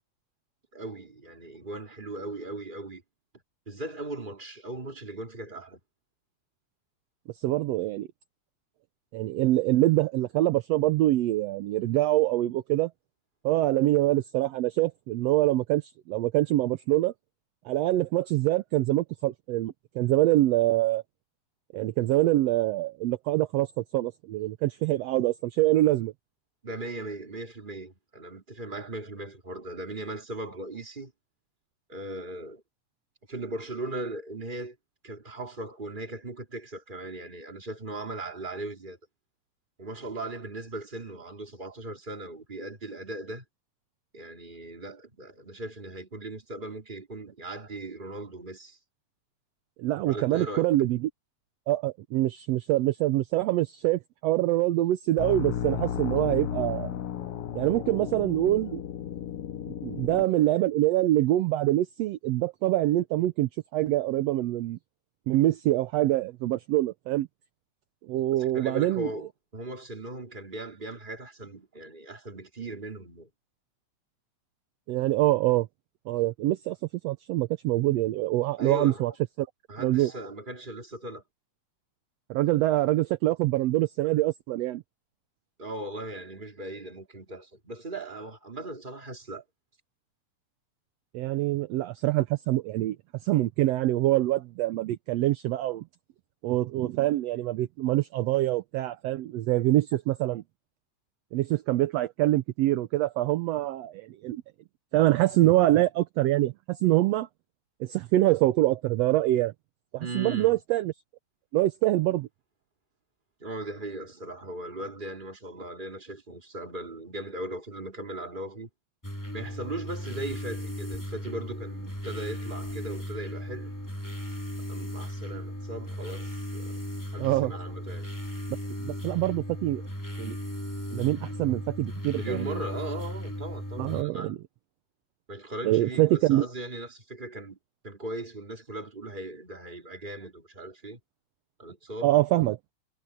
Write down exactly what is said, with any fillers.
قوي يعني، اجوان حلوه قوي قوي قوي. بالذات اول ماتش، اول ماتش الاجوان فيه كانت احلى. بس برضه يعني، يعني اللي اللي ادى- اللي خلى برشلونه برضه ي- يعني يرجعوا او يبقوا كده، هو لامين يامال. الصراحه انا شايف ان هو لو ما كانش لو ما كانش مع برشلونه، على الاقل في ماتش الذهاب كان زمانكم خل... كان زمان ال... يعني كان زمان ال- اللقاء ده خلاص خلصان اصلا، يعني ما كانش فيه هيبقى عوده اصلا، مش هيبقى له لازمه. ده مية مية مية في المية، انا متفق معاك مية في المية في المية في الحوار ده. لامين يامال سبب رئيسي آه، في ان برشلونه، ان هي كانت تحفرك، وان هي كانت ممكن تكسب كمان. يعني انا شايف ان هو عمل اللي عليه وزياده، وما شاء الله عليه بالنسبه لسنه، عنده سبعتاشر سنه وبيأدي الاداء ده. يعني لا، ده انا شايف ان هيكون ليه مستقبل، ممكن يكون يعدي رونالدو وميسي. لا ولا انت وكمان ايه الكره رايك؟ اللي بيجي. اه آه، مش مش مش بصراحه مش شايف حوار رونالدو وميسي ده قوي، بس انا حاسس ان هو هيبقى، يعني ممكن مثلا نقول ده من اللعيبه القليله اللي جم بعد ميسي اداك طبع ان انت ممكن تشوف حاجه قريبه من من من ميسي او حاجه في برشلونه، فاهم؟ بس خلي بالك، وبعدين هو هما في سنهم كان بيعمل بيعمل حاجات احسن، يعني احسن بكتير منهم. يعني اه اه اه ميسي اصلا في سبعتاشر ما كانش موجود، يعني هو لو عنده ايوه، سبعتاشر سنه ما موجود. حدش ما كانش لسه طلع. الراجل ده راجل شكله ياخد بلندور السنه دي اصلا يعني. اه والله، يعني مش بعيدة ممكن تحصل، بس لا هو عامة الصراحة حاسس لا. يعني لا الصراحه انا حاسسها م- يعني حاسسها ممكنه يعني، وهو الواد ما بيتكلمش بقى و- و- وفاهم يعني ما بيت- ملوش قضايا وبتاع، فاهم؟ زي فينيسيوس مثلا. فينيسيوس كان بيطلع يتكلم كتير وكده، فهم يعني ال- فاهم؟ انا حاسس ان هو لا اكتر، يعني حاسس ان هم الصحفيين هيصوتوا له اكتر، ده رايي يعني. وحاسس برضه ان هو امم يستاهل، مش ان هو يستاهل برضه. اه دي حقيقة الصراحة. هو الواد ده يعني ما شاء الله عليه، أنا شايفه مستقبل جامد أوي لو فضل مكمل على اللي هو فيه. ما يحصلوش بس زي فاتي كده. فاتي برضو كان ابتدى يطلع كده وابتدى يبقى حلو، مع السلامة اتصاب خلاص، محدش اه سمع عنه تاني. بس بس لا برضه فاتي يعني، لامين احسن من فاتي بكتير مليون مرة، يعني. اه اه آه، طبعا طبعا، أنا اه ما يعني ما يتقارنش يعني بيه، فاتي بس كان قصدي يعني نفس الفكرة. كان كان كويس، والناس كلها بتقول هي ده هيبقى جامد ومش عارف ايه. اتصاب. اه اه فاهمك.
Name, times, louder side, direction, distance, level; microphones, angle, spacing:
voice 1, 0.7-3.0 3.7-5.8 26.6-31.1 31.9-32.6 33.3-34.8 35.0-39.0 39.8-43.4 44.1-48.8 50.0-50.7 68.4-73.3 78.6-79.0 79.7-81.2 85.6-89.4 110.0-110.6 113.4-118.7 119.3-123.7 124.7-126.8 127.1-128.1 132.1-134.3 135.3-137.6 137.8-141.0 141.6-142.2, right 2 dB, 15° right, 2.8 m, -38 dB
voice 2, 7.4-8.1 9.1-12.9 13.4-17.1 17.6-21.0 21.7-26.1 49.8-51.1 51.7-56.9 57.5-58.8 59.8-64.8 65.3-67.3 68.1-69.1 74.9-75.7 76.1-76.8 77.0-79.1 79.4-79.5 79.8-80.1 82.3-84.8 91.1-93.0 93.2-95.8 96.4-100.4 101.3-104.4 104.9-107.3 107.8-109.5 109.9-110.9 111.5-112.3 127.2-127.5 128.8-129.8 130.2-130.4 130.9-132.6 133.8-134.4 135.6-136.4 142.0-142.6, right 16 dB, 75° right, 1.6 m, -25 dB
sound 1, 55.2-60.3, left 9 dB, 60° left, 1.8 m, -33 dB
sound 2, 119.0-134.0, equal, 5° left, 3.3 m, -36 dB
omnidirectional pair, 3.5 m